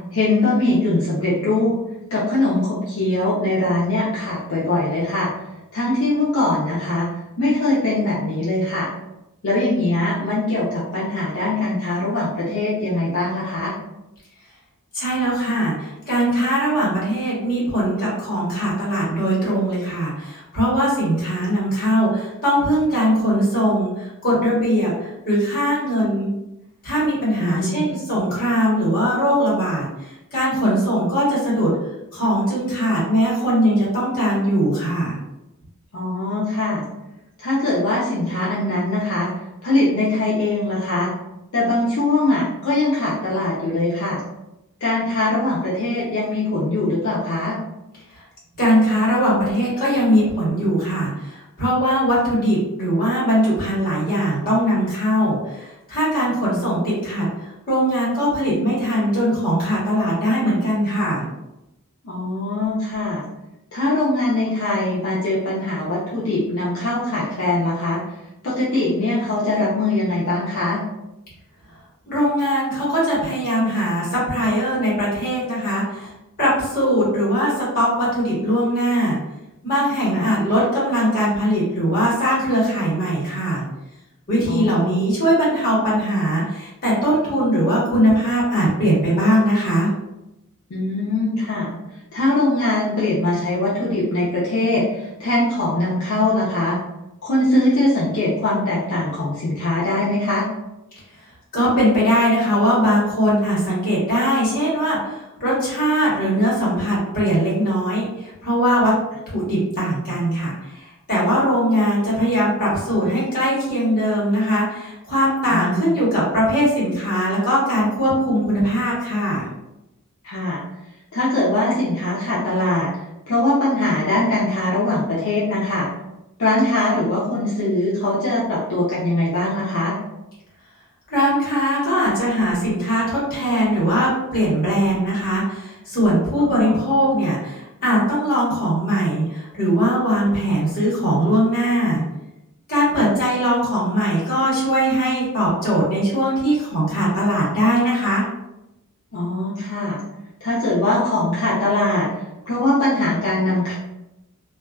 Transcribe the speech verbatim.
เห็นบะหมี่กึ่งสำเร็จรูปกับขนมขบเคี้ยวในร้านเนี่ยขาดบ่อยๆเลยค่ะทั้งที่เมื่อก่อนนะคะไม่เคยเป็นแบบนี้เลยค่ะแล้วอย่างเงี้ยมันเกี่ยวกับปัญหาด้านการค้าระหว่างประเทศยังไงบ้างล่ะคะใช่แล้วค่ะ การค้าระหว่างประเทศมีผลกับของขาดตลาดโดยตรงเลยค่ะ เพราะว่าสินค้านำเข้าต้องพึ่งการขนส่งกฎระเบียบหรือค่าเงิน ถ้ามีปัญหาอืเช่นมสงครามหรือว่าโรคระบาด การขนส่งก็จะสะดุดของจึงขาดแม้คนยังจะต้องการอยู่ค่ะ อ๋อค่ะถ้าเกิดว่าสินค้าอันนั้นนะคะผลิตในไทยเองล่ะคะแต่บางช่วงอ่ะก็ยังขาดตลาดอยู่เลยค่ะการค้าระหว่างประเทศยังมีผลอยู่หรือเปล่าคะการค้าระหว่างประเทศก็ยังมีผลอยู่ค่ะ เพราะว่าวัตถุดิบหรือว่าบรรจุภัณฑ์หลายอย่างต้องนำเข้า ถ้าการขนส่งติดขัดโรงงานก็ผลิตไม่ทันจนของขาดตลาดได้เหมือนกันค่ะ อ๋อค่ะถ้าโรงงานในไทยมาเจอปัญหาวัตถุดิบนำเข้าขาดแคลนล่ะคะปกติเนี่ยเขาจะรับมือยังไงบ้างคะโรงงานเขาก็จะพยายามหาซัพพลายเออร์ในประเทศนะคะปรับสูตรหรือว่าสต็อกวัตถุดิบล่วงหน้าบางแห่งอาจลดกำลังการผลิตหรือว่าสร้างเครือข่ายใหม่ค่ะวิอ๋อ ธีเหล่านี้ช่วยบรรเทาปัญหาแต่ต้นทุนหรือว่าคุณภาพอาจเปลี่ยนไปบ้างนะคะ อืมค่ะถ้าโรงงานเปลี่ยนมาใช้วัตถุดิบในประเทศแทนของนำเข้าล่ะคะคนซื้อจะสังเกตความแตกต่างของสินค้าได้ไหมคะก็เป็นไปได้นะคะว่าบางคนอาจสังเกตได้เช่นว่ารสชาติหรือเนื้อสัมผัสเปลี่ยนเล็กน้อยเพราะว่าวัตถุดิบต่างกันค่ะแต่ว่าโรงงานจะพยายามปรับสูตรให้ใกล้เคียงเดิมนะคะความอืต่างขึ้นอยู่มกับประเภทสินค้าแล้วก็การควบคุมคุณภาพค่ะ ค่ะถ้าเกิดว่าสินค้าขาดตลาดเพราะว่าปัญหาด้านการค้าระหว่างประเทศนะคะร้านค้าหรือว่าคนซื้อเขาจะปรับตัวกันยังไงบ้างล่ะคะร้านค้าก็อาจจะหาสินค้าทดแทนหรือว่าเปลี่ยนแบรนด์นะคะ ส่วนผู้บริโภคเนี่ยอาจต้องลองของใหม่หรือว่าวางแผนซื้อของล่วงหน้า การเปิดใจลองของใหม่ก็ช่วยให้ตอบโจทย์ในช่วงที่ของขาดตลาดได้นะคะ อ๋อค่ะถ้าเกิดว่าของขาดตลาดเพราะว่าปัญหาการนำ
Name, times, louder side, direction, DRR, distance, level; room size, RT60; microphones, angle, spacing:
voice 1, 0.1-1.7 2.1-5.3 5.7-7.1 7.4-8.9 9.4-13.7 27.4-27.9 35.9-36.8 37.4-39.3 39.6-41.1 41.5-44.2 44.8-47.6 62.0-63.2 63.7-68.0 68.4-70.8 80.1-80.3 84.5-85.0 90.7-91.7 92.1-96.8 97.2-100.4 115.5-115.9 120.2-120.6 121.1-122.9 123.3-125.9 126.4-129.9 136.4-136.8 143.0-143.1 149.1-150.0 150.4-152.1 152.5-153.7, left 2 dB, 70° left, -7 dB, 0.6 m, -21 dB
voice 2, 14.9-26.3 26.8-31.7 32.1-35.2 48.6-57.3 57.7-61.3 72.1-76.1 76.4-79.2 79.6-83.6 84.3-89.9 101.5-108.9 109.3-119.5 131.1-142.0 142.7-148.2, equal, 40° left, -8 dB, 1.2 m, -20 dB
2.4 x 2.2 x 2.2 m, 0.91 s
head